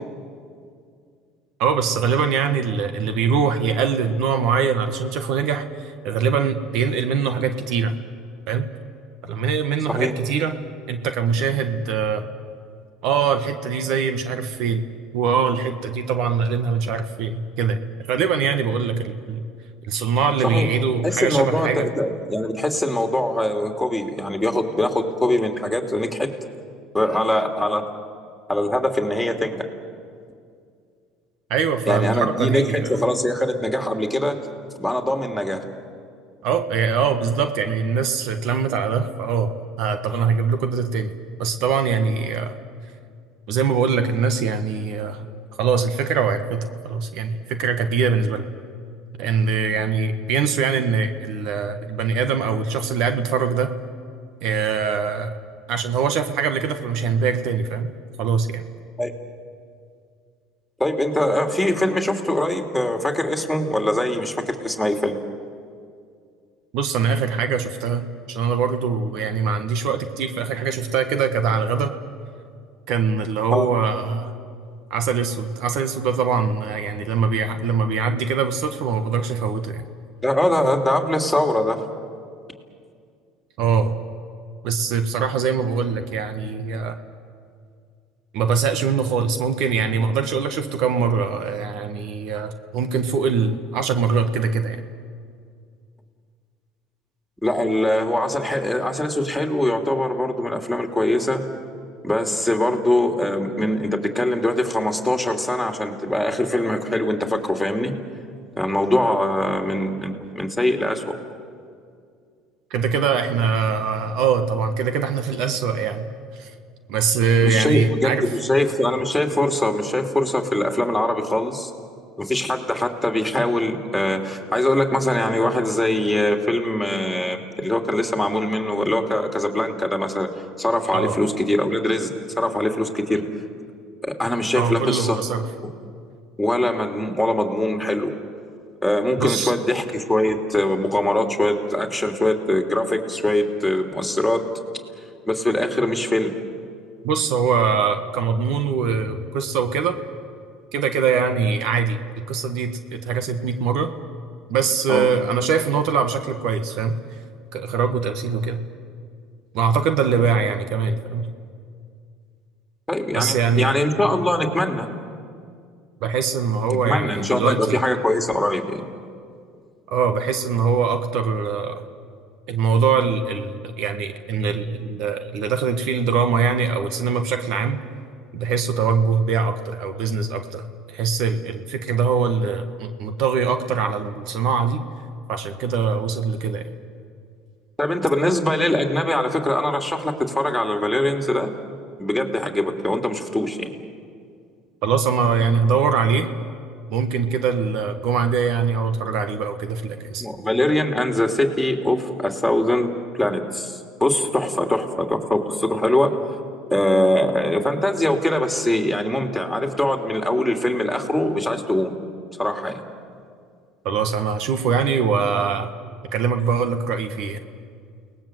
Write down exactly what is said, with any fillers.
اه بس غالبا يعني ال- اللي بيروح يقلد نوع معين علشان شافه نجح، غالبا بينقل منه حاجات كتيرة. فاهم؟ لما ينقل منه حاجات صحيح. كتيرة، انت كمشاهد، اه الحتة دي زي مش عارف فين، واه الحتة دي طبعا نقلنها مش عارف فين كده يعني. غالبا يعني بقول لك ال- ال- الصناع اللي صحيح، بيعيدوا تحس حاجة شبه الموضوع، انت حاجة. بت... يعني بتحس الموضوع آه، كوبي، يعني بياخد بياخد كوبي من حاجات نجحت على على على الهدف ان هي تنجح. ايوه، يعني انا فالحركة دي دي نجحت فخلاص، هي خدت نجاح قبل كده، فانا ضامن نجاح. اه اه آه، بالظبط يعني الناس اتلمت على ده، فاه آه، طب انا هجيب لكم الداتا تاني. بس طبعا يعني وزي ما بقول لك الناس يعني آه، خلاص الفكرة وعرفتها خلاص، يعني الفكرة كانت جديدة بالنسبة لهم. لأن يعني بينسوا يعني إن ال- البني آدم أو الشخص اللي قاعد بيتفرج ده، آه، عشان هو شاف حاجة قبل كده فمش هينبهر تاني. فاهم؟ خلاص يعني. طيب. طيب انت آه، في فيلم شفته قريب آه، فاكر اسمه ولا زي مش فاكر اسم اي فيلم؟ بص أنا آخر حاجة شفتها، عشان أنا برضو يعني ما عنديش وقت كتير، في آخر حاجة شفتها كده كانت على الغدا. كان اللي اه. هو عسل أسود. عسل أسود ده طبعا يعني لما بيع... لما بيعدي كده بالصدفة ما بقدرش أفوته يعني. ده اه ده ده قبل الثورة ده. اه بس بصراحة زي ما بقول لك يعني ما بزهقش منه خالص. ممكن يعني ما اقدرش اقول لك شفته كام مرة يعني، ممكن فوق العشر مرات كده كده يعني. لا ال- هو عسل ح... عسل اسود حلو، ويعتبر برضو من الافلام الكويسة. بس برضو آه، من انت بتتكلم دلوقتي في خمستاشر سنة عشان تبقى اخر فيلم حلو انت فاكره، فاهمني؟ يعني الموضوع آه، من من من سيء لأسوأ. كده كده احنا اه طبعا كده كده احنا في الأسوأ يعني. بس مش شايف يعني بجد، مش عارف. شايف، انا مش شايف فرصه، مش شايف فرصه في الافلام العربي خالص. مفيش حد حتى بيحاول. آه عايز اقول لك مثلا، يعني واحد زي آه، فيلم آه اللي هو كان لسه معمول منه، اللي هو كا- كازابلانكا ده مثلا، صرف عليه اه فلوس كتير. اولاد رزق صرف عليه فلوس كتير. آه، انا مش شايف اه لا كله قصه صرف. ولا مضمون، ولا مضمون حلو. آه ممكن شويه بص ضحك، شويه آه، مغامرات، شويه اكشن، شويه آه، جرافيكس، شويه آه، مؤثرات، بس في الاخر مش فيلم. بص هو كمضمون وقصة وكده، كده كده يعني عادي. القصة دي ات- اتهرست مية مرة. بس اه. آه، انا شايف ان هو طلع بشكل كويس. فاهم؟ كإخراج وتمثيل وكده، واعتقد ده اللي باع يعني كمان. فاهم؟ طيب بس يعني يعني يعني ان شاء الله نتمنى، بحس ان هو نتمنى ان يعني شاء الله يبقى في دلوقتي، حاجه كويسه قريب يعني. اه بحس ان هو اكتر آه، الموضوع ال ال يعني ان ال ال- اللي دخلت فيه الدراما يعني او السينما بشكل عام، بحسه توجه بيع اكتر او بيزنس اكتر. بحس ال- الفكر ده هو اللي م- مطغي اكتر على الصناعة دي، فعشان كده وصل لكده يعني. طيب انت بالنسبه للاجنبي، على فكره انا رشح لك تتفرج على الفاليرينز ده، بجد هيعجبك لو انت ما شفتوش يعني. خلاص انا يعني هدور عليه. ممكن كده الجمعة الجاية يعني او اتفرج عليه بقى وكده في الاجازة. فاليريان اند ذا سيتي اوف ا ثاوزند بلانيتس، بص تحفه تحفه تحفه، وقصته حلوه. آه فانتازيا وكده، بس يعني ممتع، عارف تقعد من الاول الفيلم لاخره مش عايز تقوم بصراحه يعني. خلاص انا هشوفه يعني واكلمك بقى اقول لك رأيي فيه.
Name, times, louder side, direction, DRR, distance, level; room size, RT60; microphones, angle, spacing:
voice 1, 1.6-7.9 8.5-8.7 9.2-10.5 10.9-12.2 13.0-14.9 15.1-17.8 18.1-19.4 19.9-21.9 31.5-33.0 36.4-42.5 43.5-45.2 45.6-48.5 49.2-53.7 54.4-55.3 55.7-57.9 58.2-58.6 66.7-71.9 72.9-74.3 74.9-79.8 83.6-84.0 84.6-87.0 88.3-94.8 112.7-116.1 116.3-116.5 116.9-118.2 130.9-131.2 134.5-135.4 139.2-139.5 147.0-150.0 150.7-152.0 152.3-153.9 154.5-156.9 157.5-158.6 159.5-161.3 163.1-163.7 166.0-167.8 169.9-171.8 172.5-177.8 178.3-184.8 185.3-186.7 194.8-196.3 196.9-200.2 213.8-215.7 216.1-217.4, right 6 dB, 70° right, 9 dB, 1.5 m, -22 dB
voice 2, 21.0-26.3 26.9-27.8 28.5-29.6 31.9-34.4 34.8-35.6 59.0-59.1 60.8-65.2 73.5-73.7 80.2-81.8 97.4-101.4 102.0-107.9 108.6-111.2 117.4-121.7 122.2-130.3 130.6-132.1 132.4-133.2 134.0-135.2 136.4-138.1 138.8-144.4 145.2-146.3 154.9-155.1 162.9-164.9 166.8-168.8 187.8-191.5 192.0-193.7 200.2-206.1 206.7-211.9 212.4-212.8, left 1 dB, 5° left, 4 dB, 3.0 m, -22 dB
29.5 x 19.5 x 7.8 m, 2.2 s
supercardioid pair, 90°, 0 cm